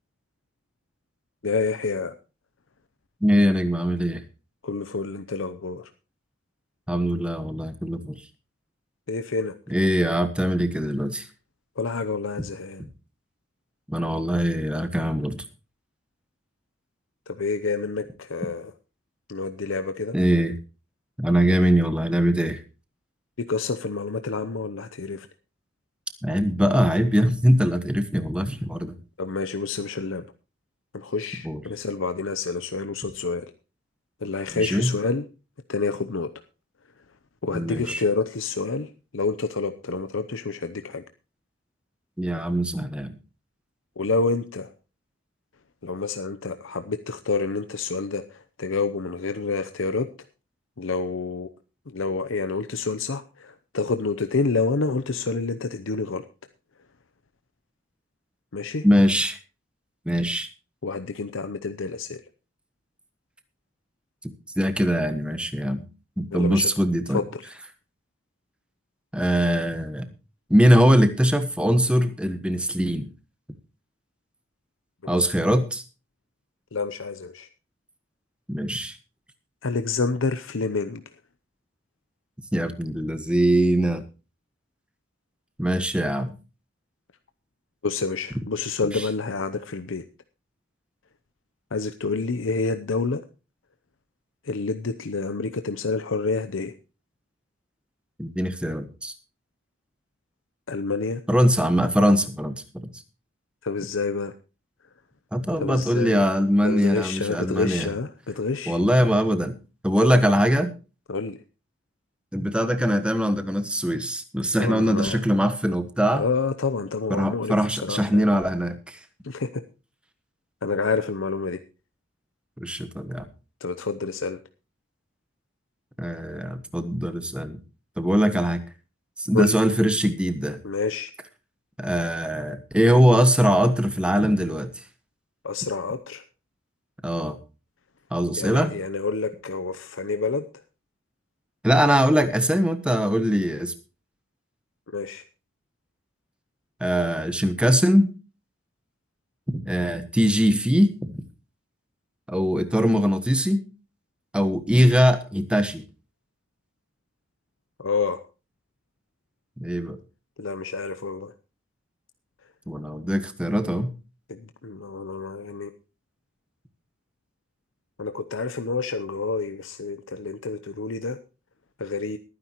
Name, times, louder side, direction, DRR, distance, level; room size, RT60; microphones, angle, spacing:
voice 1, 1.4-2.1 4.6-5.9 9.1-9.5 11.8-12.8 17.3-18.7 19.3-20.2 23.5-25.3 29.2-30.2 30.9-33.5 34.2-35.2 35.7-36.3 37.4-41.0 44.0-44.7 45.8-50.1 50.8-51.5 51.9-56.3 58.5-58.8 60.8-62.2 66.3-66.7 67.1-67.4 75.0-75.3 76.7-77.5 79.6-81.0 87.8-90.0 91.7-93.2 94.4-96.7 100.7-101.2 103.6-104.3 105.6-106.2 106.6-108.8 110.0-110.2 111.1-111.4 114.6-115.2 116.1-118.3 119.2-119.6 120.6-121.6 123.6-124.4 129.3-129.6 130.6-131.1 135.4-136.2 138.4-140.5 144.9-145.2 157.8-158.2 160.4-161.3 164.3-165.7 168.0-171.2 171.8-172.2, left 4 dB, 85° left, 10 dB, 0.8 m, -28 dB
voice 2, 3.2-4.2 6.9-8.2 9.7-11.2 13.9-15.4 20.1-20.5 21.2-22.6 26.2-28.9 31.4-31.6 34.5-34.9 37.5-38.0 42.2-43.1 58.8-59.4 60.1-60.5 64.6-65.8 66.2-67.2 69.1-70.1 70.5-73.1 75.1-75.8 78.5-79.0 82.5-84.0 85.6-86.3 88.9-89.1 98.2-99.1 101.3-102.9 105.3-107.9 108.7-109.6 109.8-110.7 112.3-116.2 117.1-119.0 122.6-123.3 126.0-127.6 128.0-128.6 129.2-130.6 131.8-134.7 137.0-137.4 138.1-138.7 141.6-143.7 146.8-148.1 149.5-151.2 152.3-153.7 154.3-155.8 159.6-160.0 162.7-163.9, equal, 5° right, 9 dB, 1.3 m, -22 dB
21.5 x 9.8 x 3.0 m, 0.32 s
head